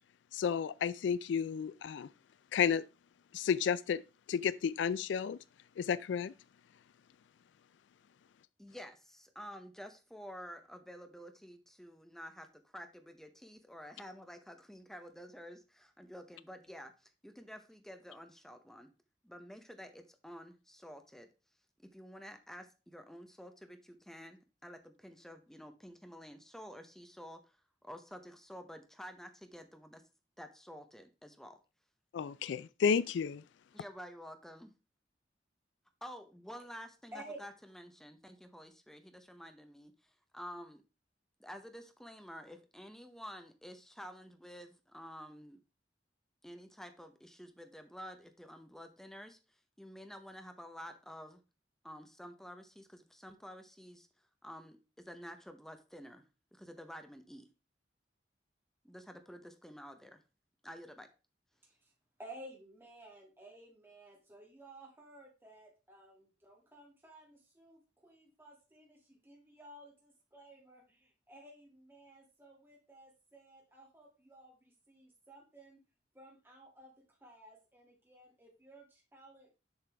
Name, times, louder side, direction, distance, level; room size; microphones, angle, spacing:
voice 1, 0.3-2.1 2.5-2.8 3.3-4.0 4.3-5.4 5.8-6.3 32.1-33.4, left 7 dB, 85° left, 0.3 m, -32 dB
voice 2, 8.6-12.5 12.7-18.9 19.2-21.3 21.8-27.4 27.8-30.0 30.4-31.6 33.7-34.7 36.0-37.1 37.4-39.9 40.3-40.8 41.4-45.6 46.4-49.4 49.8-51.4 51.8-54.1 54.4-54.8 55.0-56.2 56.5-57.5 58.8-60.2 60.6-61.1, equal, ahead, 0.7 m, -50 dB
voice 3, 37.1-37.4 61.6-61.8 62.2-75.8 76.1-79.5, right 1 dB, 15° right, 2.3 m, -55 dB
6.9 x 6.5 x 3.4 m
head